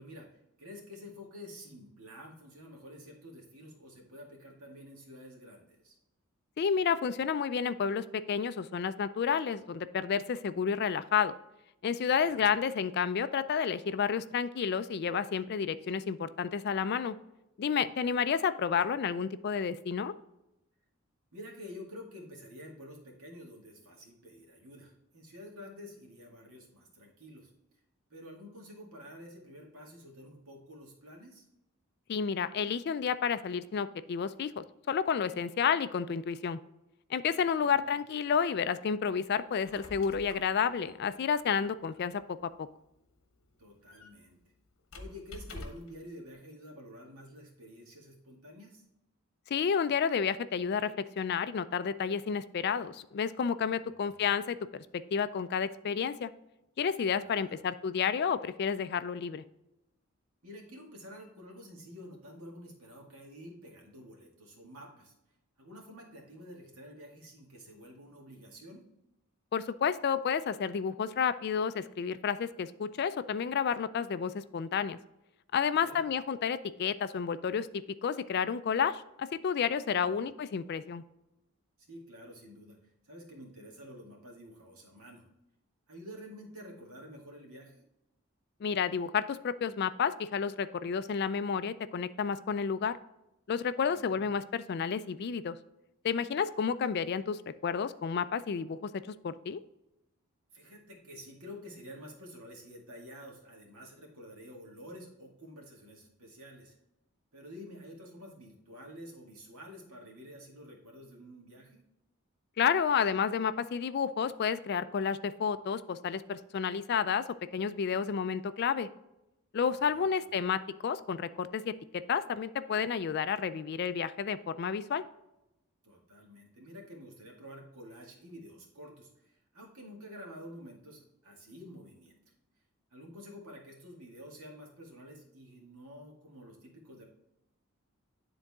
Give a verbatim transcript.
Mira, ¿crees que ese enfoque sin plan funciona mejor en ciertos destinos o se puede aplicar también en ciudades grandes? Sí, mira, funciona muy bien en pueblos pequeños o zonas naturales, donde perderse es seguro y relajado. En ciudades grandes, en cambio, trata de elegir barrios tranquilos y lleva siempre direcciones importantes a la mano. Dime, ¿te animarías a probarlo en algún tipo de destino? Mira que yo creo que empezaría en pueblos pequeños donde es fácil pedir ayuda. En ciudades grandes iría a barrios más tranquilos. Pero ¿algún consejo para dar ese primer paso y soltar un poco los planes? Sí, mira, elige un día para salir sin objetivos fijos, solo con lo esencial y con tu intuición. Empieza en un lugar tranquilo y verás que improvisar puede ser seguro y agradable, así irás ganando confianza poco a poco. Totalmente. Oye, ¿crees que llevar un diario de viaje ayuda a valorar más las experiencias espontáneas? Sí, un diario de viaje te ayuda a reflexionar y notar detalles inesperados. Ves cómo cambia tu confianza y tu perspectiva con cada experiencia. ¿Quieres ideas para empezar tu diario o prefieres dejarlo libre? Mira, quiero empezar algo- con algo sencillo, anotando algo inesperado cada día y pegando boletos o mapas. ¿Alguna forma creativa de registrar el viaje sin que se vuelva una obligación? Por supuesto, puedes hacer dibujos rápidos, escribir frases que escuches o también grabar notas de voz espontáneas. Además, Ok. también juntar etiquetas o envoltorios típicos y crear un collage. Así tu diario será único y sin presión. Sí, claro, sin duda. Sabes que me interesan los los mapas dibujados a mano. ¿Ayuda realmente a recordar mejor el viaje? Mira, dibujar tus propios mapas fija los recorridos en la memoria y te conecta más con el lugar. Los recuerdos se vuelven más personales y vívidos. ¿Te imaginas cómo cambiarían tus recuerdos con mapas y dibujos hechos por ti? Fíjate que sí creo que serían más personales y detallados. Además, recordaré olores o conversaciones especiales. Pero dime, ¿hay otras formas virtuales o visuales para revivir así los recuerdos de un viaje? Claro, además de mapas y dibujos, puedes crear collage de fotos, postales personalizadas o pequeños videos de momento clave. Los álbumes temáticos con recortes y etiquetas también te pueden ayudar a revivir el viaje de forma visual. Totalmente. Mira que me gustaría probar collage y videos cortos, aunque nunca he grabado momentos así en movimiento. ¿Algún consejo para que estos videos sean más personales y no como los típicos de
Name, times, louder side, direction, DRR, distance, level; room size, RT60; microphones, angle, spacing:
voice 1, 0.0-6.0 12.1-12.5 18.0-18.2 21.3-27.5 28.1-31.5 37.6-37.9 41.9-42.0 43.6-44.4 44.9-48.8 53.8-54.3 57.2-57.6 60.4-65.1 65.6-68.8 75.6-76.0 79.9-80.3 81.8-85.3 85.9-87.8 93.8-94.2 100.5-106.8 107.3-111.8 119.7-120.3 125.8-132.2 132.9-137.0, equal, 80° right, -1 dB, 2.1 m, -49 dB
voice 2, 6.6-11.3 11.8-17.2 17.6-20.1 32.1-36.6 37.1-42.4 49.5-56.3 56.8-59.4 69.5-75.0 75.5-81.0 88.6-93.0 93.5-95.6 96.0-99.6 112.6-117.3 117.5-118.9 119.5-125.0, left 6 dB, 50° left, 14 dB, 0.3 m, -31 dB
Squeak, 39.4-46.1, left 2 dB, 70° left, 1.0 m, -50 dB
9.8 x 3.9 x 3.6 m, 0.89 s
head